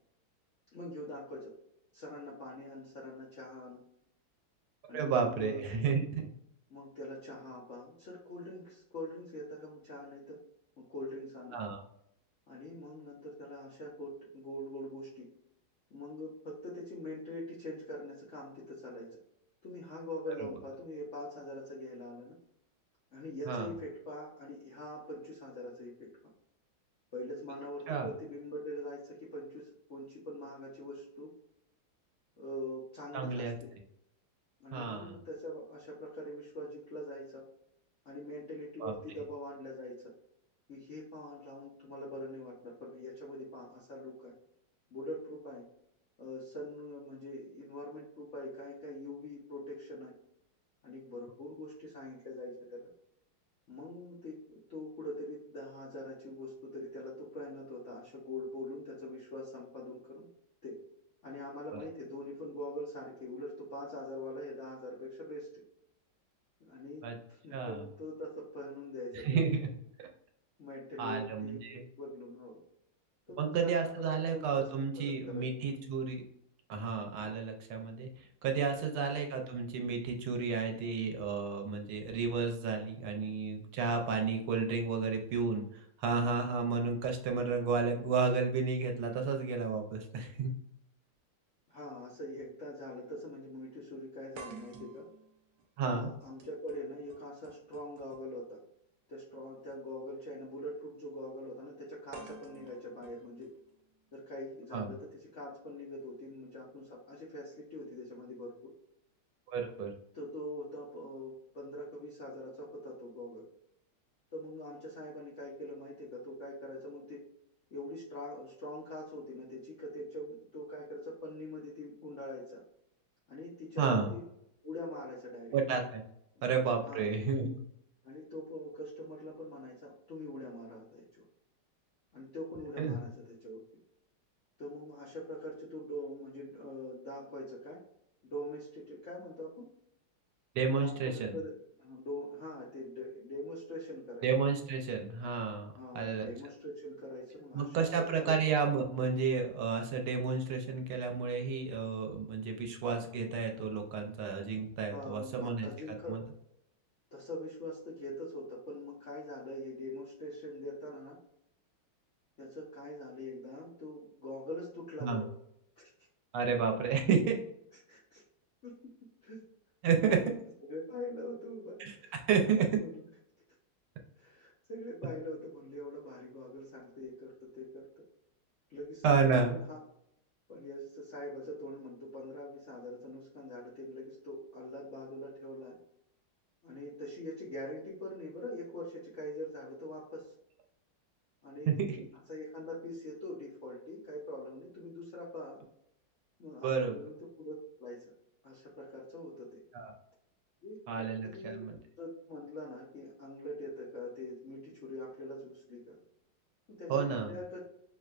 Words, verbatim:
मग घेऊन दाखवायचं. सरांना पाणी आण, सरांना चहा आण. अरे बापरे! मग मग त्याला चहा पहा. "Sir cold drinks cold drinks घेता का? मग चहा नाही तर?" मग कोल्ड ड्रिंक्स आणा हां. आणि मग नंतर त्याला अशा गोट गोड-गोड गोष्टी. मग फक्त त्याची मेंटॅलिटी चेंज करण्याचं काम तिथं चालायचं. तुम्ही हा गॉगल लावून पहा. बरोबर. तुम्ही हे पाच हजार चा घ्यायला आला ना आणि याचा हां. इफेक्ट पहा आणि ह्या पंचवीस हजार चा इफेक्ट पहा. पहिलेच मनावरती अच्छा. प्रतिबिंब जायचं, की पंचवीस कोणची पण महागाची वस्तू अ, चांगलीच चांगले असते. असते. आणि मग हां. त्याचा अशा प्रकारे विश्वास जिंकला जायचा आणि मेंटॅलिटीवरती बापरे! दबाव आणला जायचा, की हे पहा लावून तुम्हाला बरं नाही वाटणार. पण याच्यामध्ये पहा असा लूक आहे. बुलेट प्रूफ आहे. अ, सन म्हणजे एन्व्हायर्नमेंट प्रूफ आहे. काय-काय यूव्ही प्रोटेक्शन आहे आणि भरपूर गोष्टी सांगितल्या जायच्या त्याला. मग ते तो कुठेतरी दहा हजार ची वस्तू तरी त्याला तो पेहनत होता. अशा गोड बोलून त्याचा विश्वास संपादन करून ते. आणि आम्हाला बरं. माहिती आहे दोन्ही पण गॉगल सारखे. उलट तो पाच हजार वाला हे दहा हजार पेक्षा बेस्ट आहे. आणि तो अच्छा. तो तसं पेहनून द्यायचा त्याला. आलं मेंटॅलिटी म्हणजे बदलून हो. तर मग मग कधी ज्या असं प्रकारचा झालंय का हो विश्वास तुमची संपादन करायचा. मिठी चुरी हां, आलं लक्षामध्ये. कधी असं झालंय का तुमची मिठी चुरी आहे ती अ, म्हणजे रिव्हर्स झाली आणि चहा-पाणी, कोल्ड ड्रिंक वगैरे पिऊन हां, हां, हां, म्हणून कस्टमरनं ग्वाल गॉगल बी नाही घेतला तसाच गेला वापस? हां, असं एकदा झालं तसं म्हणजे मिठी चुरी काय झाली माहिती आहे का? हां. अ, आमच्याकडे ना एक असा स्ट्राँग गॉगल होता. त्या स्ट्राँग त्या गॉगलच्या आहे ना बुलेट प्रूफ जो गॉगल होता ना त्याच्या काचा पण निघायच्या बाहेर म्हणजे जर काही झालं हां. तर त्याची काच पण निघत होती. म्हणजे आपण अशी फॅसिलिटी होती त्याच्यामध्ये भरपूर. बरोबर. तर तो होता प पंधरा का वीस हजार चा होता तो गॉगल. तर मग आमच्या साहेबांनी काय केलं माहिती आहे का? तो काय करायचा मग ते एवढी स्ट्रा स्ट्राँग काच होती ना त्याची का त्याच्या तो काय करायचा पन्नीमध्ये ती गुंडाळायचा आणि हां. तिच्यावरती उड्या मारायचा डायरेक्ट. अरे बापरे! हां. आणि तो प कस्टमरला पण म्हणायचा, "तुम्ही उड्या मारा आता याच्यावर." आणि तो पण उड्या मारायचा त्याच्यावरती. तर मग अशा प्रकारचे तो डो म्हणजे अ, दाखवायचा काय डोमेस्टिक काय म्हणतो आपण? दाखवण्याचा डेमॉन्स्ट्रेशन. प्रयत्न हां, डो हां, ते डे डेमॉन्स्ट्रेशन करायचं. डेमॉन्स्ट्रेशन हां, हां, आलं लक्षात. डेमॉन्स्ट्रेशन करायचं. मग मग अशा प्रकारे कशाप्रकारे या म म्हणजे अ, असं डेमॉन्स्ट्रेशन केल्यामुळेही अ, म्हणजे विश्वास घेता येतो लोकांचा, जिंकता येतो हां, असं आता म्हणायचं का जिंक तुम्हाला? तसा विश्वास तर घेतच होता. पण मग काय झालं हे डेमॉन्स्ट्रेशन देताना ना, त्याचं काय झालं एकदा तो गॉगलच तुटला हां. बरं. अरे बापरे! सगळे पाहिलं होतं उभा. आणि म्हणलं सगळे पाहिलं होतं. म्हणलं एवढा भारी गॉगल सांगतो, हे करतं, ते करतं. लगेच हां ना. पण हां, पण याचं साहेबाचं तोंड म्हणतो पंधरा वीस हजार चं नुकसान झालं. ते लगेच तो अल्लाद बाजूला ठेवला आणि तशी याची गॅरंटी पण नाही बरं एक वर्षाची काही जर झालं तर वापस. आणि असा एखादा पीस येतो डिफॉल्टी काही प्रॉब्लेम नाही. तुम्ही दुसरा पहा. मग असं बरोबर. करून तो पुढे चालायचा. अशा प्रकारचं होतं ते. हां, की आलं कधी-कधी लक्षामध्ये. जर म्हटलं ना, की अंगलट येतं का? ते मिठी छुरी आपल्यालाच घुसली का? मग हो ना. त्याच्यातनं त्या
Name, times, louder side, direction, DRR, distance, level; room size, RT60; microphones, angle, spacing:
voice 1, 0.7-1.5 1.9-3.8 4.9-5.6 6.7-10.4 10.9-11.6 12.5-15.3 15.9-19.2 19.6-22.3 23.1-26.1 27.1-31.3 32.4-33.7 34.6-37.4 38.1-40.0 40.7-44.3 44.9-45.6 46.2-50.2 50.8-52.9 53.7-60.2 60.6-60.8 61.2-65.5 66.7-67.0 67.3-69.4 70.6-72.6 73.3-74.7 74.9-75.4 77.2-77.3 91.7-95.0 95.8-98.6 99.1-103.5 104.1-108.7 110.1-113.5 114.3-117.2 117.7-122.6 123.3-124.2 124.6-125.6 126.4-127.1 128.0-131.3 132.1-133.6 134.6-137.8 138.2-139.7 140.8-144.3 145.8-148.4 154.9-156.2 157.1-161.2 162.4-165.3 165.8-165.9 167.9-168.2 168.6-168.9 169.2-169.4 169.8-170.2 170.6-172.2 172.5-173.0 174.2-178.0 178.7-179.8 180.5-185.8 186.6-190.3 191.4-191.8 192.3-195.6 196.4-198.0 198.4-199.6 200.6-201.7 202.0-206.0 206.7-207.6, left 1 dB, 65° left, -5 dB, 0.7 m, -43 dB
voice 2, 4.9-6.3 11.5-11.8 20.4-20.5 23.5-23.7 27.9-28.1 33.1-33.6 34.7-35.2 38.8-38.9 61.7-61.8 67.0-67.1 67.5-67.8 69.2-69.7 71.0-71.8 73.4-76.2 76.7-78.1 78.4-90.5 95.8-96.1 104.7-104.9 109.5-109.9 123.8-124.1 125.5-126.0 126.4-127.5 132.8-133.0 140.5-141.4 144.2-146.3 147.5-155.7 156.1-156.2 165.0-165.2 166.3-167.4 169.8-170.2 171.8-172.7 179.0-179.6 191.7-192.0 196.6-197.0 199.7-199.9 200.9-201.7 206.9-207.3, right 5 dB, 90° right, 3 dB, 1.6 m, -31 dB
sound 1, 91.1-91.2 92.4-92.5 92.9-93.0 94.4-98.4 99.6-99.7 102.1-104.1, right 4 dB, 70° right, 1.0 m, -52 dB
6.2 x 2.2 x 2.4 m, 0.76 s
omnidirectional pair, 2.3 m